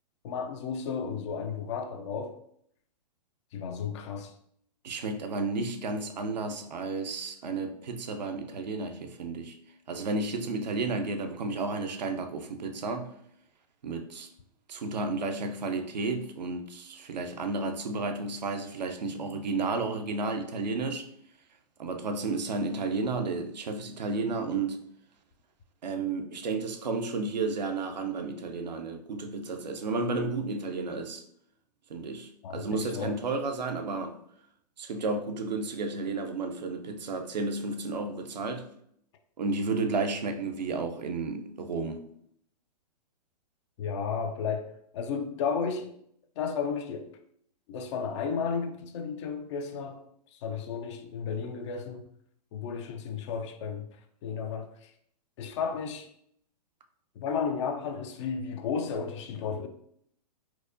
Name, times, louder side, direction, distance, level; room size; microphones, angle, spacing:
voice 1, 0.2-2.4 3.5-4.3 32.4-33.2 43.8-45.9 46.4-47.1 47.7-50.0 50.3-52.1 52.5-53.9 54.2-54.9 55.4-56.1 57.2-59.7, left 6 dB, 45° left, 0.5 m, -33 dB
voice 2, 4.8-9.6 9.9-13.1 13.8-14.3 14.7-21.1 21.8-24.8 25.8-31.2 31.9-34.2 34.8-38.7 39.4-42.0, right 3 dB, 80° right, 0.6 m, -32 dB
4.5 x 2.1 x 2.5 m
hypercardioid pair, 120°, 21 cm